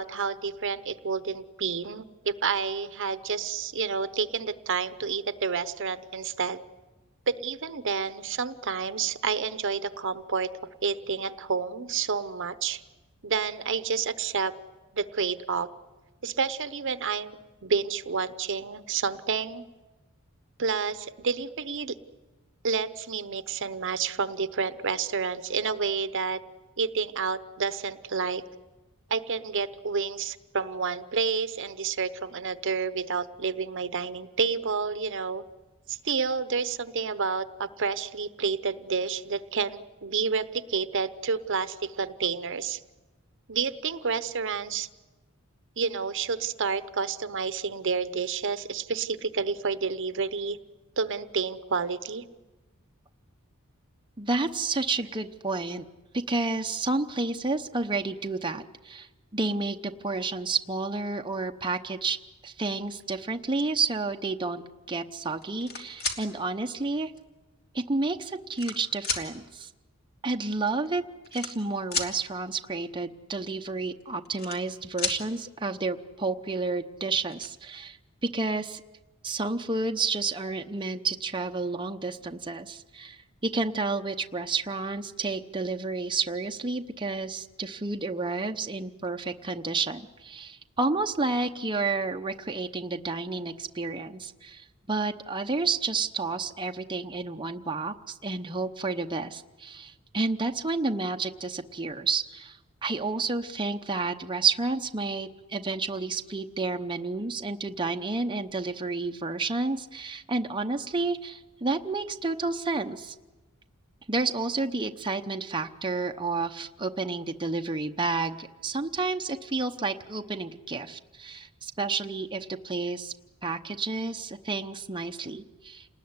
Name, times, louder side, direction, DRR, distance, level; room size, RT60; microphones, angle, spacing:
voice 1, 0.0-6.6 7.3-10.5 10.8-12.8 13.2-14.5 14.9-15.7 16.2-19.7 20.6-21.9 22.6-26.4 26.8-28.4 29.1-35.4 35.9-42.8 43.5-44.9 45.8-50.6 51.0-52.3, right 5 dB, 60° right, 12 dB, 0.9 m, -29 dB
voice 2, 54.2-55.8 56.1-62.2 62.4-67.1 67.7-69.7 70.2-71.0 71.3-78.0 78.2-78.8 79.2-113.1 114.1-123.1 123.4-125.9, right 3 dB, 25° right, 4 dB, 0.8 m, -30 dB
sound 1, 65.4-66.2 67.2-67.3 68.1-68.8 69.0-69.2 70.4-70.5 70.7-70.9 71.2-72.1 74.0-74.7 75.0-75.2 76.7-76.8 77.1-77.5, left 4 dB, 50° left, 2.9 m, -32 dB
28.5 x 20.0 x 9.6 m, 1.2 s
head